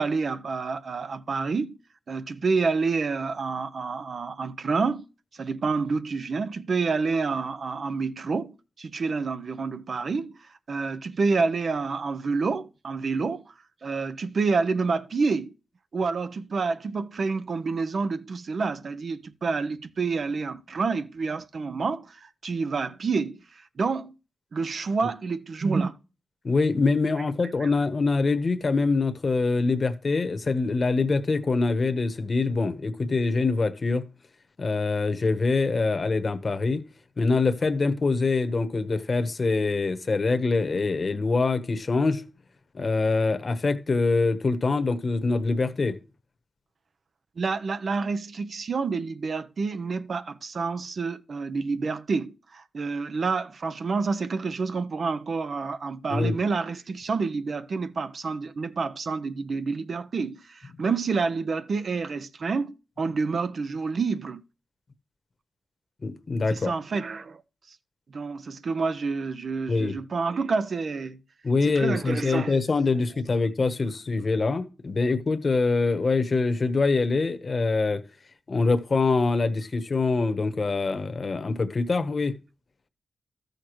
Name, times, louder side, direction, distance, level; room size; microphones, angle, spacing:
voice 1, 0.0-1.8 2.1-5.1 5.4-10.4 10.7-13.5 13.8-15.5 15.9-24.2 24.5-25.9 27.6-27.7 47.4-64.4 66.5-67.4 68.1-71.2 71.6-72.6, right 4 dB, 65° right, 0.6 m, -28 dB
voice 2, 26.4-34.0 34.6-36.8 37.2-42.2 42.7-46.0 56.1-56.3 66.0-66.7 69.7-70.0 71.4-78.0 78.5-82.3, left 3 dB, 50° left, 1.0 m, -24 dB
13.0 x 6.6 x 3.1 m
cardioid pair, 60°, 0 cm